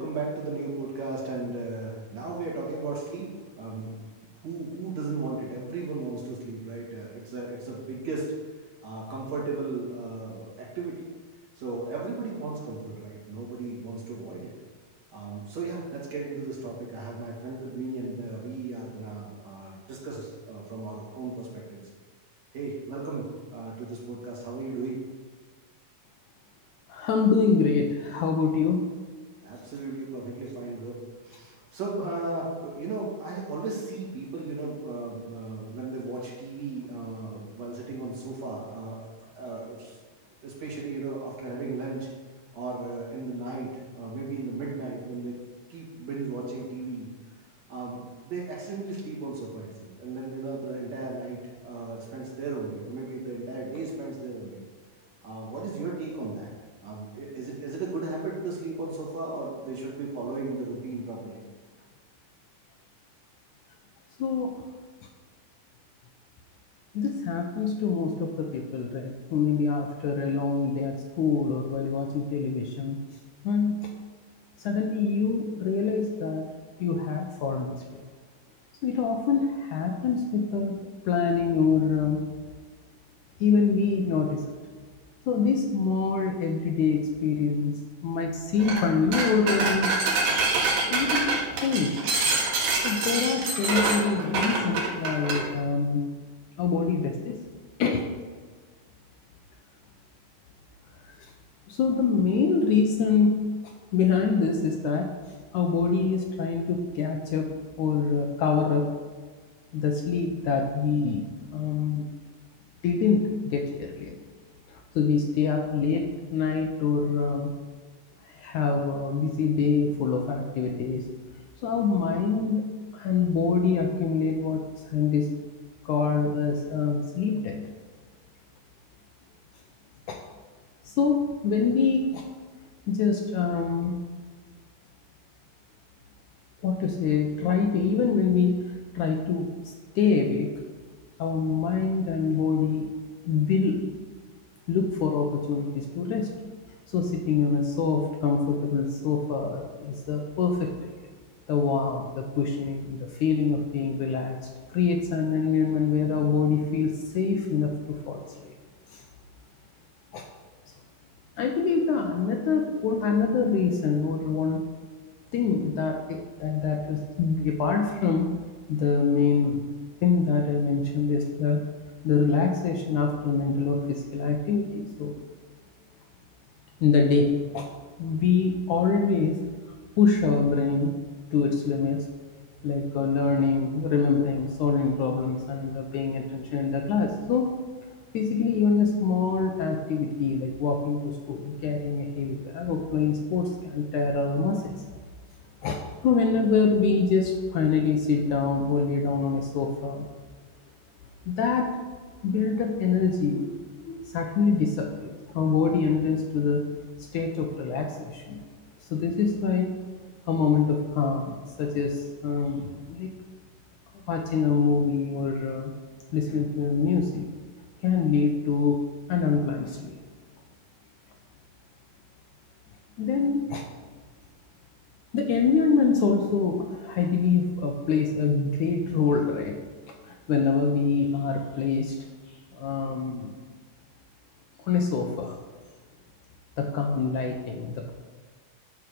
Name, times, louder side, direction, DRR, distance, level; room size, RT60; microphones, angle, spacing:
voice 1, 0.0-4.1 4.4-8.3 8.8-11.1 11.6-14.5 15.1-21.8 22.5-25.0 29.4-40.0 40.4-42.1 42.5-45.4 45.7-47.1 47.7-54.6 55.2-56.5 56.8-61.4, right 3 dB, 55° right, -4 dB, 3.2 m, -35 dB
voice 2, 26.9-28.9 64.2-64.5 66.9-73.0 73.4-73.8 74.6-76.5 76.8-77.8 78.8-82.2 83.4-84.4 85.3-87.7 88.0-90.0 90.9-92.0 92.8-96.0 96.6-97.4 97.8-98.1 101.7-105.1 105.5-107.5 107.8-108.9 109.7-111.2 111.5-112.0 112.8-114.2 114.7-117.5 118.3-121.0 121.6-122.6 122.9-125.3 125.8-127.6 130.1-130.2 130.8-132.2 132.9-133.9 136.6-140.5 141.2-142.9 143.2-143.9 144.7-146.3 146.9-150.9 151.5-154.4 154.7-158.2 158.9-159.0 160.1-160.3 161.4-164.6 165.3-168.3 168.7-169.6 170.0-171.6 172.0-175.2 176.8-177.7 178.0-179.4 180.0-180.9 181.3-182.0 182.6-187.5 188.1-194.8 195.6-195.8 196.0-200.1 201.3-201.7 202.2-206.6 207.1-208.4 208.9-209.9 210.3-213.1 214.1-215.7 216.1-217.3 217.8-218.8 219.1-220.0 223.0-223.6 225.1-229.6 230.0-232.0 232.5-233.3 234.6-235.4 236.6-237.9, left 5 dB, 75° left, 2 dB, 2.0 m, -25 dB
sound 1, 88.6-88.8 89.1-95.4, right 3 dB, 80° right, 3.4 m, -25 dB
10.5 x 4.8 x 6.7 m, 1.5 s
omnidirectional pair, 4.0 m